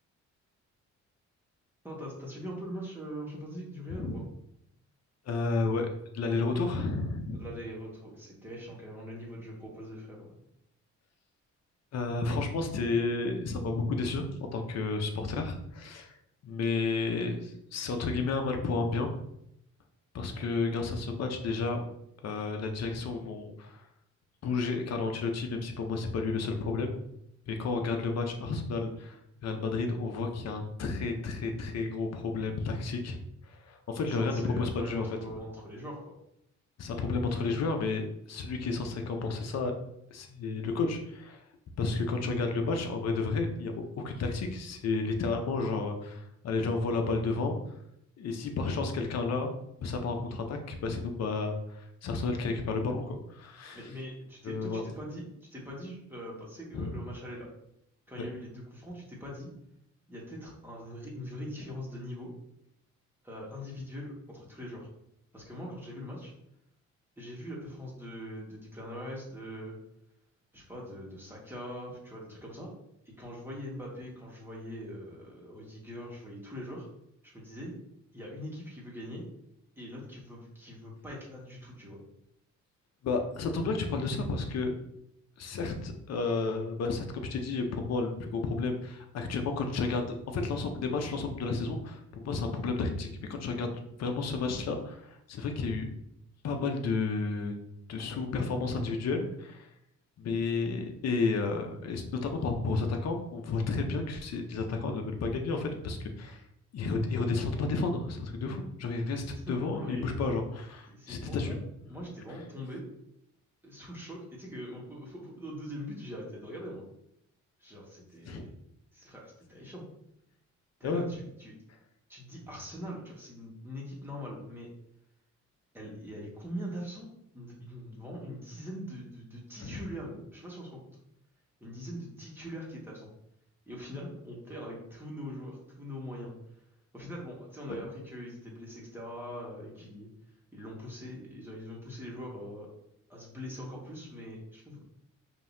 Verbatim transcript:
Attends, t'as t'as suivi un peu le match euh, en Champions League du Real ou pas? Euh, ouais, l'aller-retour. L'aller-retour, c'est terrifiant quand même, hein, le niveau de jeu proposé, frérot. Euh, franchement, c'était, ça m'a beaucoup déçu en tant que supporter. Mais c'est entre guillemets un mal pour un bien. Parce que grâce à ce match, déjà, euh, la direction vont bouger Carlo Ancelotti, même si pour moi, c'est pas lui le seul problème. Mais quand on regarde le match Arsenal-Real Madrid, on voit qu'il y a un très très très gros problème tactique. En fait, le Genre, Real ne c'est un propose pas de jeu, problème en fait. entre, entre les joueurs, quoi. C'est un problème entre les joueurs, mais celui qui est censé compenser ça, c'est le coach. Parce que quand tu regardes le match, en vrai de vrai, il n'y a aucune tactique. C'est littéralement genre, allez, j'envoie la balle devant. Et si par chance quelqu'un là, ça part en contre-attaque, bah c'est nous, bah, c'est Arsenal qui récupère le ballon, quoi. Mais, mais tu t'es, Euh, toi, tu voilà. t'es pas dit, tu t'es pas dit, euh, bah, tu sais, que le, le match aller là, quand il y a Ouais. eu les deux coups francs, tu t'es pas dit, il y a peut-être un vrai- une vraie différence de niveau euh, individuel entre tous les joueurs. Parce que moi, quand j'ai vu le match, j'ai vu la performance de, de Declan Rice, de, je sais pas, de, de Saka, tu vois, des trucs comme ça. Et quand je voyais Mbappé, quand je voyais euh, Rudiger, je voyais tous les joueurs, je me disais, il y a une équipe qui veut gagner et l'autre qui veut, qui veut pas être là du tout, tu vois. Bah, ça tombe bien que tu parles de ça parce que, certes, euh, bah, certes, comme je t'ai dit, pour moi, le plus gros problème actuellement, quand tu regardes, en fait, l'ensemble des matchs, l'ensemble de la saison, pour moi, c'est un problème tactique. Mais quand tu regardes vraiment ce match-là, c'est vrai qu'il y a eu pas mal de, de sous-performances individuelles. Mais, et, euh, et notamment par rapport aux attaquants, on voit très bien que c'est- les attaquants ne veulent pas gagner en fait parce que ils, re- ils redescendent pas défendre, c'est un truc de fou. Genre ils restent C'est- devant Non, mais ils bougent pas, genre c'est c'est c'est des pour statues. ça. Moi, j'étais vraiment tombé sous le choc. Et tu sais que au, au- au- au deuxième but, j'ai arrêté de regarder, moi. Genre, c'était, frère, c'était terrifiant. T'es Ah là, ouais. tu, tu, tu te dis Arsenal, tu vois, c'est une, une équipe normale, mais elle, il y avait combien d'absents? Une, une- vraiment une dizaine de, de, de titulaires, gros. Je sais pas si on se rend compte. Une dizaine de titulaires qui étaient absents. Et au final, on perd avec tous nos joueurs, tous nos moyens. Au final, bon, tu sais, on avait Ouais. appris qu'ils étaient blessés, et cetera euh, Et qu'ils ils l'ont poussé, ils ont, ils ont poussé les joueurs euh, à se blesser encore plus, mais je trouve.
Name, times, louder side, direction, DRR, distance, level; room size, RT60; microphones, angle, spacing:
voice 1, 1.8-4.2 7.3-10.3 34.0-36.1 53.7-55.2 55.5-57.5 58.1-59.5 60.1-62.3 63.2-64.9 65.3-66.3 67.2-69.8 70.5-72.7 73.0-76.9 77.2-77.7 78.1-79.3 79.8-82.0 109.2-110.1 110.9-111.6 111.9-112.8 113.6-116.8 117.6-118.5 118.9-119.8 120.8-121.5 122.1-124.7 125.7-131.0 131.6-133.1 133.6-136.3 136.9-140.1 140.5-142.7 143.1-144.8, equal, 5° right, -4 dB, 1.6 m, -42 dB
voice 2, 5.3-5.9 6.1-7.4 11.9-16.1 16.4-19.1 20.1-21.8 22.2-23.8 24.4-27.0 27.5-33.2 33.4-35.1 36.8-38.0 38.3-39.7 40.1-41.4 41.8-47.6 48.2-49.5 49.8-51.6 52.0-53.9 54.4-54.8 56.7-56.9 83.0-84.7 85.4-93.7 94.0-95.9 96.4-97.5 97.9-99.7 100.2-106.4 106.7-111.6 118.2-118.5 120.8-121.1 129.6-129.8, left 3 dB, 60° left, 4 dB, 0.8 m, -31 dB
5.4 x 2.8 x 2.7 m, 0.77 s
cardioid pair, 90°, 30 cm